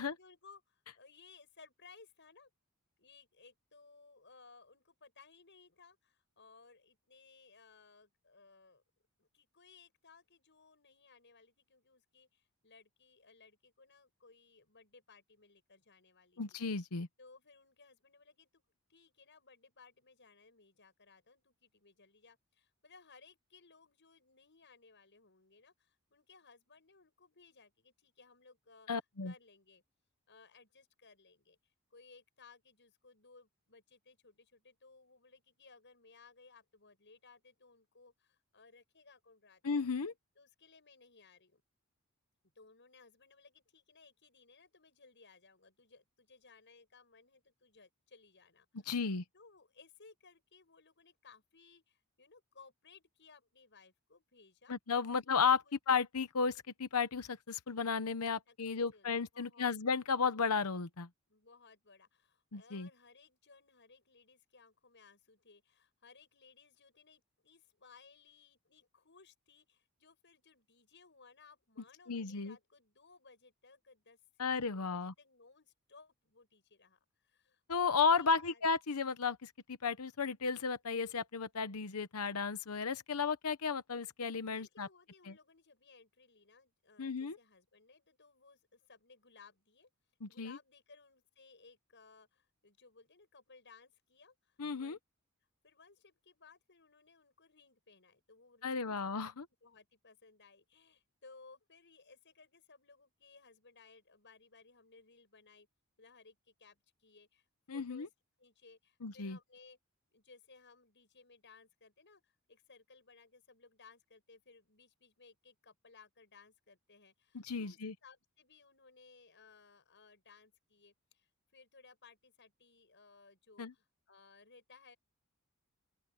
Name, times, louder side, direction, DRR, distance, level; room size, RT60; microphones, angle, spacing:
voice 1, 0.0-2.5 3.0-8.8 9.2-16.6 17.2-18.6 18.9-28.9 29.2-29.8 30.3-31.6 31.9-39.9 40.4-41.6 42.5-49.0 49.3-54.8 55.1-55.2 55.6-55.7 58.5-59.8 61.3-78.6 84.5-89.9 90.3-95.0 95.6-99.3 99.6-105.7 106.0-108.1 108.4-109.8 110.1-125.0, left 4 dB, 55° left, 7.9 m, -62 dB
voice 2, 16.4-17.1 28.9-29.3 39.6-40.1 48.9-49.2 54.7-55.6 55.9-61.1 62.5-62.9 72.1-72.5 74.4-75.1 77.7-84.9 85.3-85.4 87.0-87.4 90.2-90.6 94.6-95.0 98.6-99.5 107.7-108.1 109.0-109.4 117.4-117.9 123.6-123.7, left 5 dB, 85° left, 0.9 m, -34 dB
open air
head